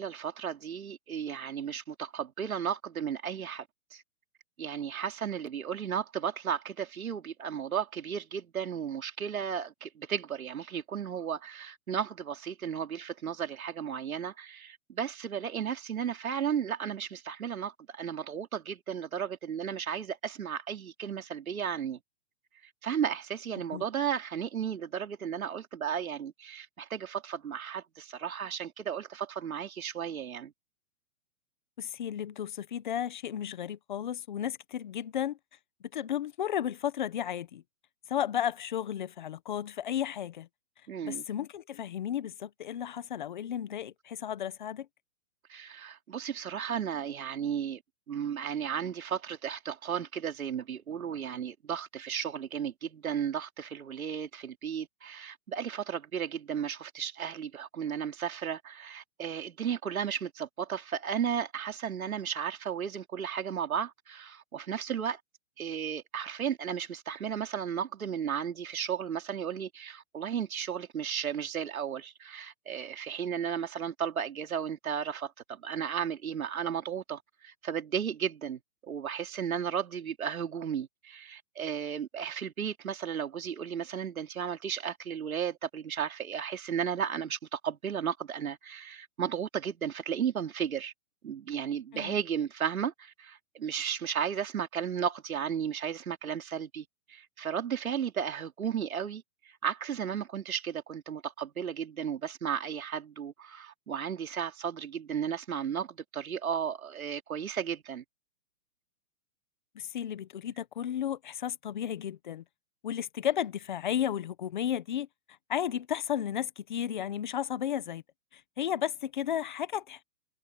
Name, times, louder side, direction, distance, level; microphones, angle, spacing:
voice 1, 0.0-3.7 3.9-4.0 4.6-22.0 22.8-30.5 40.9-41.3 45.5-47.8 48.1-65.2 65.6-90.9 91.2-99.2 99.6-108.0, right 8 dB, 90° right, 3.7 m, -34 dB
voice 2, 31.8-35.4 35.9-37.6 38.1-40.5 41.0-44.9 91.9-92.1 109.7-112.4 112.8-115.1 115.5-118.0 118.3-120.0, left 10 dB, 35° left, 1.2 m, -33 dB
hypercardioid pair, 175°, 41 cm